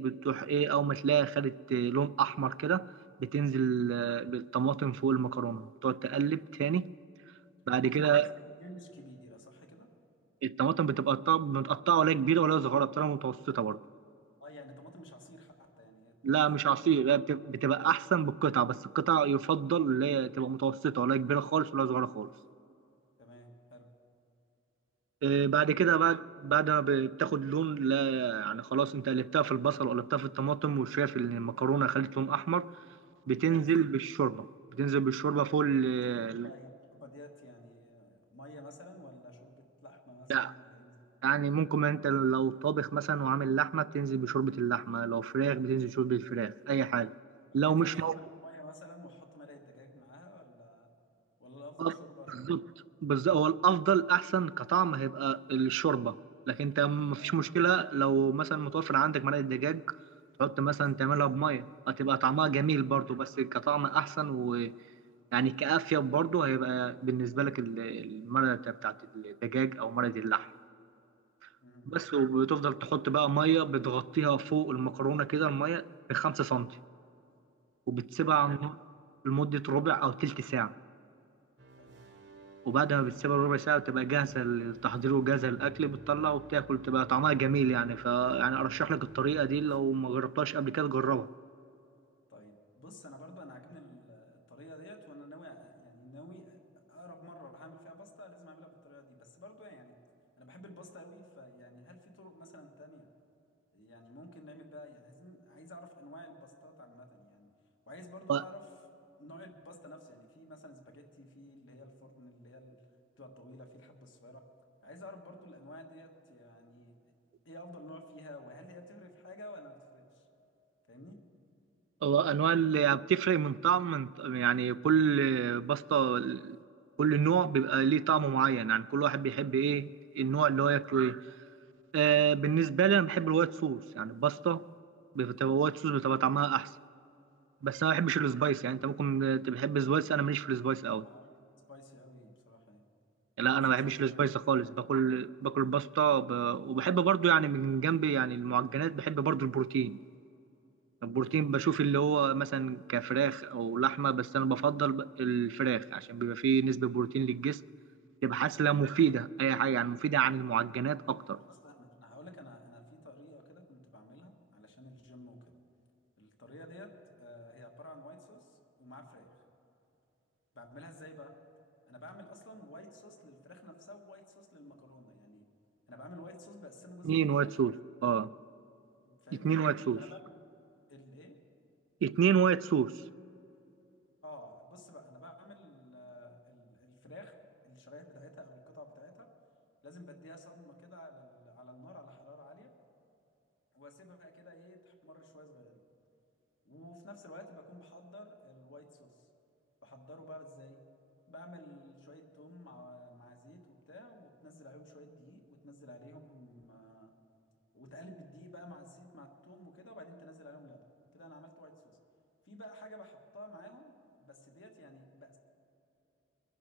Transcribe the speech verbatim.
بتروح ايه اول ما تلاقي خدت لون احمر كده بتنزل بالطماطم فوق المكرونه، تقعد تقلب تاني. بعد كده مش كبيرة صح كده؟ الطماطم بتبقى قطع- متقطعه، ولا كبيره ولا صغيره، بطريقه متوسطه برضه. اه يعني طماطم مش عصير حتى يعني هي لا مش عصير، هي بت- بتبقى احسن بالقطع، بس القطع يفضل اللي هي تبقى متوسطه، ولا كبيره خالص ولا صغيره خالص. تمام حلو. آه، بعد كده بعد بعد ما بتاخد لون، لا يعني خلاص انت قلبتها في البصل وقلبتها في الطماطم وشايف ان المكرونه خدت لون احمر، بتنزل ماشي. بالشوربه بتنزل بالشوربه فوق ال- شوربة يعني الشوربة ديت يعني مية مثلا ولا شوربة لحمة لا، مثلا ولا ايه بالظبط؟ يعني ممكن انت لو طابخ مثلا وعامل لحمه بتنزل بشوربه اللحمه، لو فراخ بتنزل بشوربه الفراخ، اي حاجه. لو ينفع مش احط موجود. مية مثلا واحط مرقة دجاج معاها ولا ولا الافضل شوربة عشان بالظبط بالظبط، هو الافضل احسن كطعم هيبقى الشوربه، لكن انت مفيش مشكله لو مثلا متوفر عندك مرقه دجاج تحط مثلا تعملها بميه، هتبقى طعمها جميل برضو، بس كطعم احسن، ويعني كافيد برضو هيبقى بالنسبه لك ال- المرقه بتاعت الدجاج او مرقه اللحم. مم. بس وبتفضل تحط بقى ميه بتغطيها فوق المكرونه كده، الميه بخمسة سنتي، وبتسيبها على تمام. النار لمده ربع او تلت ساعه. حلو. وبعد ما بتسيبها ربع ساعة بتبقى جاهزة للتحضير وجاهزة للأكل، بتطلع وبتاكل، تبقى طعمها جميل يعني. فيعني أرشح لك الطريقة دي، لو ما جربتهاش قبل كده جربها. طيب بص انا برضو انا عاجبني ال- الطريقه ديت وانا ناوي أ- يعني ناوي اقرب مره هعمل فيها باستا لازم اعملها بالطريقه دي، بس برضو يعني انا بحب الباستا قوي، فيعني هل في طرق مثلا تانية يعني ممكن نعمل بقى؟ يعني عايزين عايز اعرف انواع الباستات عامه يعني، وعايز برضو اعرف نوع الباستا نفسه، يعني في مثلا سباجيتي، في اللي هي الفرن اللي هي ال- بتبقى الطويله، في الحبه الصغيره. عايز اعرف برضو الانواع ديت يعني ايه افضل نوع فيها، وهل هي بتفرق في حاجه ولا ما بتفرقش؟ فاهمني؟ هو أنواع اللي بتفرق من طعم، من يعني كل باستا، كل نوع بيبقى ليه طعم معين، يعني كل واحد بيحب إيه النوع اللي هو ياكله إيه. آه بالنسبة لي أنا بحب الوايت صوص، يعني الباستا بتبقى وايت صوص بتبقى طعمها أحسن. بس أنا ما بحبش السبايس، يعني أنت ممكن تحب السبايس، أنا ماليش في السبايس أوي. اه سبايسي قوي بصراحه يعني. لا انا ما بحبش سبايسي. السبايسي خالص، باكل باكل باستا ب... وبحب برضو يعني من جنبي يعني المعجنات، بحب برضو البروتين. البروتين بشوف اللي هو مثلا كفراخ او لحمه، بس انا بفضل ب- الفراخ عشان بيبقى فيه نسبه بروتين للجسم، تبقى حاسس انها مفيده، اي حاجه يعني مفيده عن المعجنات اكتر. بص انا انا هقول لك، انا انا في طريقه كده كنت بعملها علشان الجيم وكده. الطريقه ديت آه، هي عباره عن وايت صوص ومعاه فراخ. بعملها ازاي بقى؟ انا بعمل اصلا وايت صوص للفراخ نفسها ووايت صوص للمكرونه يعني. انا بعمل وايت صوص بقسمه جزء اتنين وايت للفراخ صوص، اه. اتنين فاهمني؟ وايت صوص. فانا بعمل الايه. اتنين وايت صوص. اه بص بقى انا بعمل آه، ال- الفراخ الشرايح بتاعتها او القطع بتاعتها لازم بديها صدمه كده على ال- على النار على حراره عاليه، واسيبها كده ايه تحمر شويه صغيرين. وفي نفس الوقت بكون بحضر الوايت صوص. بحضره بقى ازاي؟ بعمل شوية توم مع مع زيت وبتاع، وتنزل عليهم شوية دقيق، وتنزل عليهم آه، وتقلب بالدقيق بقى مع الزيت مع التوم وكده، وبعدين تنزل عليهم لبن. كده انا عملت وايت صوص. في بقى حاجة بحطها معاهم بس ديت يعني بقى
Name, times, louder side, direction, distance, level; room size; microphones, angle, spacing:
voice 1, 0.0-2.8 3.2-6.8 7.7-8.3 10.4-13.8 16.2-22.3 25.2-32.7 33.3-34.5 34.7-36.5 40.3-40.5 41.2-47.1 47.5-48.1 51.8-51.9 52.3-52.6 53.0-56.2 56.5-59.8 60.4-64.7 65.3-70.5 71.9-76.7 77.9-78.8 79.2-80.7 82.7-91.3 108.3-108.4 122.0-126.6 127.0-129.9 130.2-131.2 131.9-134.6 135.1-136.7 137.6-141.1 143.4-150.0 151.0-157.6 158.2-161.4 177.0-177.7 178.0-178.3 179.4-180.0 182.0-182.9, right 8 dB, 80° right, 0.3 m, -28 dB
voice 2, 7.7-9.9 14.4-16.9 23.2-23.9 25.6-25.9 33.4-33.7 36.1-41.0 46.8-46.9 47.6-50.9 51.4-52.5 57.2-57.4 60.7-61.0 62.8-63.0 71.6-71.9 72.7-72.8 78.2-78.5 81.8-82.0 92.3-96.6 96.9-100.0 100.4-103.1 103.7-107.5 107.9-108.7 109.2-112.8 113.2-114.4 114.8-116.9 117.4-120.2 120.9-121.2 130.6-130.8 138.0-138.3 141.0-142.8 143.5-143.9 144.6-145.0 151.2-151.5 158.5-158.8 161.5-165.5 166.2-166.9 167.2-169.3 170.5-171.3 171.8-175.5 175.9-177.8 179.0-179.6 179.9-180.4 180.9-181.4 184.2-187.3 187.6-189.3 189.8-192.7 193.7-195.8 196.6-199.1 199.8-200.8 201.3-207.1 207.7-210.8 211.1-212.0 212.5-215.4, left 1 dB, 85° left, 1.5 m, -51 dB
sound 1, 81.6-89.8, right 2 dB, 65° right, 1.1 m, -53 dB
23.0 x 11.0 x 4.7 m
head